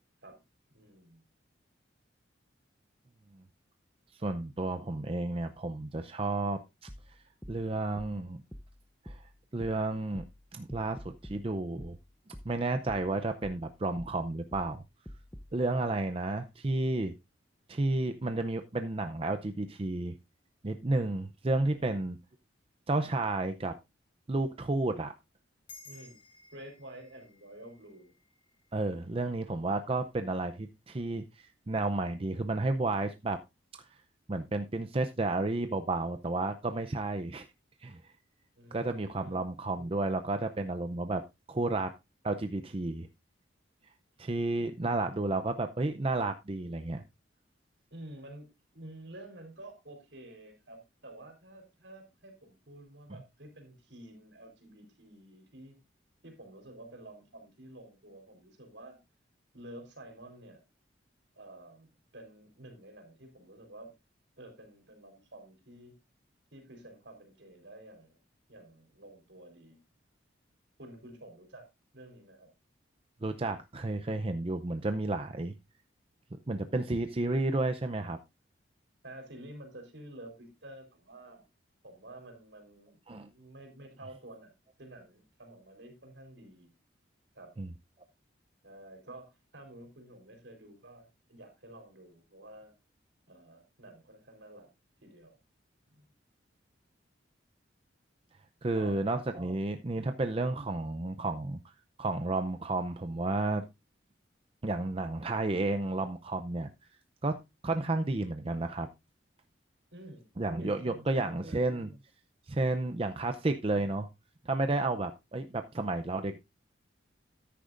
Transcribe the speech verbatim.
ครับอืมส่วนตัวผมเองเนี่ยผมจะชอบเรื่องเรื่องล่าสุดที่ดูไม่แน่ใจว่าจะเป็นแบบรอมคอมหรือเปล่าเรื่องอะไรนะที่ที่มันจะมีเป็นหนัง แอล จี บี ที นิดหนึ่งเรื่องที่เป็นเจ้าชายกับลูกทูตอ่ะ อืม Red White and Royal Blue เออเรื่องนี้ผมว่าก็เป็นอะไรที่ที่แนวใหม่ดีคือมันให้ ไวบ์ แบบเหมือนเป็น Princess Diary เบาๆแต่ว่าก็ไม่ใช่ อืก็จะมีความรอมคอมด้วยแล้วก็จะเป็นอารมณ์ว่าแบบคู่รัก แอล จี บี ที ที่น่ารักดูเราก็แบบเอ้ยน่ารักดีอะไรเงี้ยอืมมันอืมเรื่องนั้นก็โอเคครับแต่ว่าถ้าถ้าให้ผมพูดว่าแบบที่เป็นทีน แอล จี บี ที ที่ที่ผมรู้สึกว่าเป็นลอมคอมที่ลงตัวผมรู้สึกว่าเลิฟไซมอนเนี่ยเอ่อเป็นหนึ่งในหนังที่ผมรู้สึกว่าเออเป็นเป็นลอมคอมที่ที่พรีเซนต์ความเป็นเกย์ได้อย่างอย่างลงตัวดีคุณคุณชงรู้จักเรื่องนี้ไหมครับรู้จักเคยเคยเห็นอยู่เหมือนจะมีหลายเหมือนจะเป็นซีซีรีส์ด้วยใช่ไหมครับแต่ซีรีส์มันจะชื่อ Love Victor แต่ว่าผมว่ามันมันอืมไม่ไม่เท่าตัวหนังคือหนังทำออกมาได้ค่อนข้างดีครับอืมใช่ก็ถ้ามือคุณหนุ่มไม่เคยดูก็อยากให้ลองดูเพราะว่าเอ่อหนังค่อนข้างน่ารักทีเดียวคืก็อนอกจากนี้นี่ถ้าเป็นเรื่องของของของรอมคอมผมว่าอย่างหนังไทยเองรอมคอมเนี่ยก็ค่อนข้างดีเหมือนกันนะครับ อืมอย่างยกยกตัวอย่างเช่นเช่นอย่างคลาสสิกเลยเนาะถ้าไม่ได้เอาแบบเอ้ยแบบสมัยเราเด็ก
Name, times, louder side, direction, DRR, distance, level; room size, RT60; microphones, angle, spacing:
voice 1, 0.7-1.2 21.7-22.0 25.8-26.2 26.5-28.1 38.5-39.4 47.9-48.5 48.7-55.8 56.2-59.0 59.5-60.6 61.4-63.9 64.4-66.0 66.5-68.2 68.5-69.8 70.8-71.7 71.9-72.5 79.0-81.5 81.8-83.0 83.3-84.5 84.8-86.7 87.3-87.5 88.6-92.7 93.3-94.7 95.0-95.4 95.9-96.0 98.7-99.0 100.0-100.1 109.9-110.3 110.5-111.6, right 1 dB, 65° right, 5 dB, 4.1 m, -50 dB
voice 2, 4.1-7.2 7.5-8.4 9.0-9.2 9.5-10.2 10.5-12.0 12.4-14.8 15.5-17.1 17.7-20.2 20.6-22.2 22.9-23.7 24.3-25.1 28.7-33.4 34.3-37.4 37.8-38.1 38.7-41.2 41.5-41.9 42.2-43.1 44.2-47.0 73.2-75.5 76.5-78.2 83.1-83.3 87.6-87.7 98.6-101.7 102.0-103.6 104.6-106.7 107.2-107.4 107.6-108.9 110.4-111.9 112.5-114.1 114.5-116.4, right 2 dB, 30° right, 8 dB, 0.5 m, -32 dB
sound 1, 6.9-15.6, equal, 10° left, 0.6 m, -49 dB
sound 2, 25.7-30.4, left 4 dB, 70° left, 5.0 m, -57 dB
13.5 x 10.0 x 2.5 m, 0.24 s
head